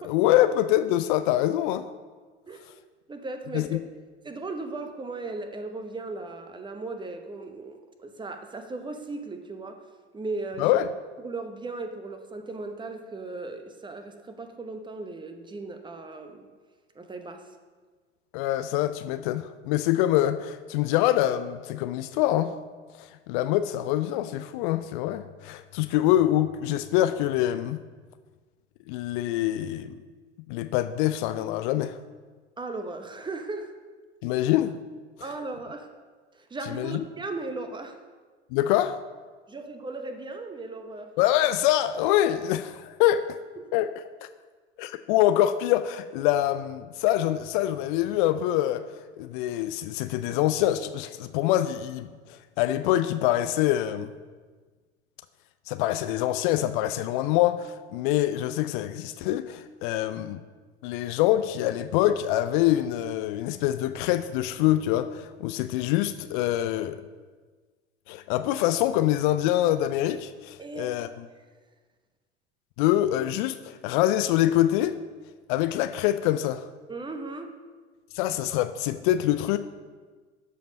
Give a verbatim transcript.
Ouais, peut-être de ça, t'as raison, hein. Peut-être, mais Parce que, c'est c'est drôle de voir comment elle, elle revient, la, la mode, et qu'on- ça, ça se recycle, tu vois. Mais euh, bah ouais. j'espère pour leur bien et pour leur santé mentale que ça restera pas trop longtemps les jeans à, à taille basse. Euh, ça, tu m'étonnes. Mais c'est comme, euh, tu me diras, là, c'est comme l'histoire, hein. La mode, ça revient, c'est fou, hein, c'est vrai. Tout ce que, ouais, ouais, j'espère que les, les, les pattes d'Ef, ça reviendra jamais. Ah, l'horreur. T'imagines? Ah, l'horreur. J'arriverai T'imagines? bien, mais l'horreur. De quoi? Je rigolerais bien, mais l'horreur. Bah ouais, ça, oui. Ou encore pire, la, ça, j'en, ça, j'en avais vu un peu. euh, des, c- c'était des anciens. Je- je- Pour moi, ils- à l'époque, ils paraissaient, euh, ça paraissait des anciens et ça paraissait loin de moi, mais je sais que ça existait. Euh, les gens qui, à l'époque, avaient une, euh, une espèce de crête de cheveux, tu vois, où c'était juste euh, un peu façon comme les Indiens d'Amérique. euh, Et de euh, juste raser sur les côtés avec la crête comme ça. mhm. Ça, ça sera, c'est peut-être le truc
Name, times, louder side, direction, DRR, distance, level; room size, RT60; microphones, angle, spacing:
voice 1, 0.0-1.8 3.5-3.8 10.6-10.9 18.3-22.5 23.0-27.8 28.9-29.9 30.5-32.0 34.2-34.8 36.7-37.0 38.5-39.0 41.2-43.3 43.7-43.9 44.8-48.8 49.2-54.1 55.7-60.4 60.8-67.0 68.1-71.2 72.8-74.9 75.5-76.7 78.1-79.6, left 13 dB, 45° left, 11 dB, 0.5 m, -25 dB
voice 2, 3.1-3.8 4.2-9.9 10.1-10.8 11.2-16.5 16.9-17.5 32.6-33.7 35.2-35.9 36.3-38.0 39.5-41.1 43.6-43.7 70.6-71.1 76.9-77.6, right 3 dB, 15° right, 7 dB, 0.9 m, -37 dB
12.5 x 5.2 x 5.2 m, 1.4 s
figure-of-eight pair, 85°, 35 cm